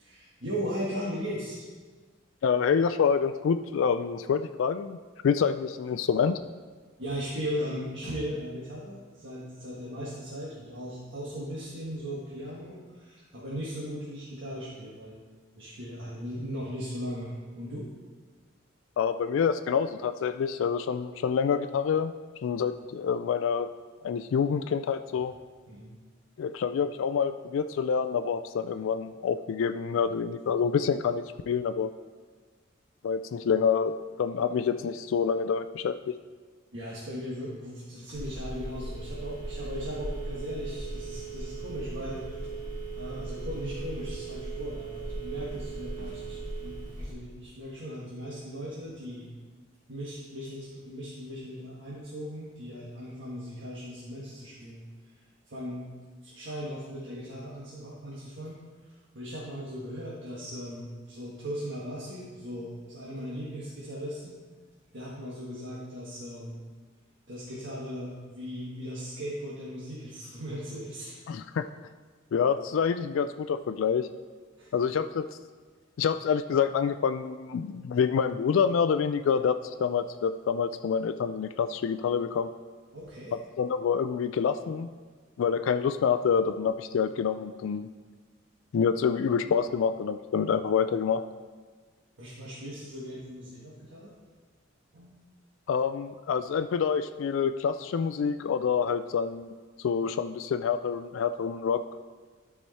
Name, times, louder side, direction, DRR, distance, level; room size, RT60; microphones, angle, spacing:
voice 1, 0.0-1.7 7.0-15.2 15.5-17.9 25.2-25.3 25.7-25.9 36.7-42.5 42.9-49.3 49.9-55.1 55.5-55.8 56.2-58.6 58.9-64.4 64.9-66.6 67.3-71.2 74.6-74.7 82.9-83.4 92.2-94.1 94.9-95.1, equal, 65° right, -6 dB, 1.5 m, -38 dB
voice 2, 2.4-5.0 5.2-6.4 19.0-22.1 22.4-23.7 24.0-25.3 26.4-31.9 33.0-36.1 71.3-71.7 72.3-74.1 74.7-75.3 76.0-82.5 83.6-84.9 85.4-87.9 88.7-91.2 95.7-99.5 99.8-101.8, left 6 dB, 80° left, 10 dB, 0.3 m, -27 dB
Telephone, 38.1-47.1, right 3 dB, 25° right, 2.8 m, -37 dB
12.0 x 4.9 x 4.2 m, 1.4 s
head